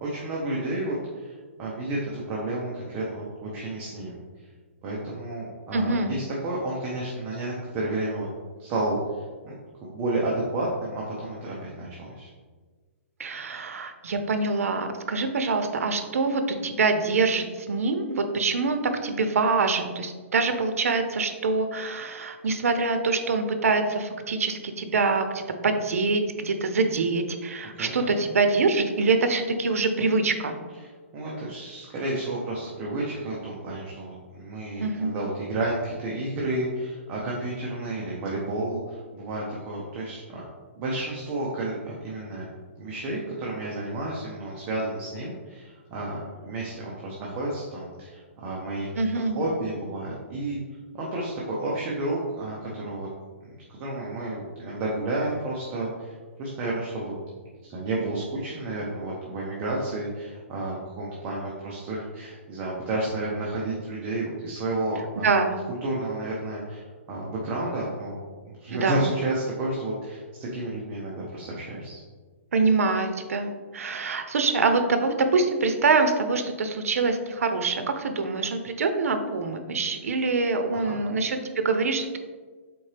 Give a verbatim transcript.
Очень много людей вот, а, видят эту проблему конкретно вот в общении с ним. Поэтому, а, Мгм. есть такое. Он, конечно, на некоторое время вот стал, ну, такой более адекватным, а потом это опять началось. Я поняла. Скажи, пожалуйста, а что вот у тебя держит с ним? Вот почему он так тебе важен? То есть даже получается, что несмотря на то, что он пытается фактически тебя где-то поддеть, где-то задеть, Окей. что-то тебя держит, или это все-таки уже привычка? Ну, это, скорее всего, просто привычка в том плане, что вот мы Мгм. иногда вот играем в какие-то игры, а, компьютерные или волейбол. Бывает такое. То есть, а, большинство коль а, именно вещей, которыми я занимаюсь, именно вот связаны с ним. А, вместе он просто находится там, а, в моих каких-то Мгм. хобби бывает. И он просто такой общий друг, а, который вот, м, с которым мы мы вот иногда гуляем просто. Плюс, наверное, чтобы, не знаю, не было скучно, наверное, вот в эмиграции, а, в каком-то плане вот просто, не знаю, пытаешься, наверное, находить людей вот из своего, а, Да, культурного, наверное, а, бэкграунда. Ну, иногда да, случается такое, что вот с такими людьми иногда просто общаешься. понимаю тебя. Слушай, а вот допу- допустим, представим, с тобой что-то случилось нехорошее. Как ты думаешь, он придет на помощь или Ага. он начнет тебе говорить, что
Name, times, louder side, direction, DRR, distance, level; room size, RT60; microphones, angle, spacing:
voice 1, 0.0-1.3 1.6-4.1 4.8-8.3 8.6-9.5 9.9-12.3 27.7-28.1 31.1-40.4 40.8-42.5 42.8-46.2 46.4-48.9 49.1-50.6 50.9-53.1 53.4-57.2 57.6-65.3 65.8-68.2 68.4-72.0 80.0-80.1 80.7-81.0, right 2 dB, 20° right, -4 dB, 0.6 m, -31 dB
voice 2, 5.7-6.1 13.2-30.6 34.8-35.1 49.0-49.4 65.2-65.6 68.7-69.1 72.5-82.2, right 4 dB, 85° right, 7 dB, 0.6 m, -25 dB
4.3 x 3.7 x 3.3 m, 1.4 s
hypercardioid pair, 165°, 8 cm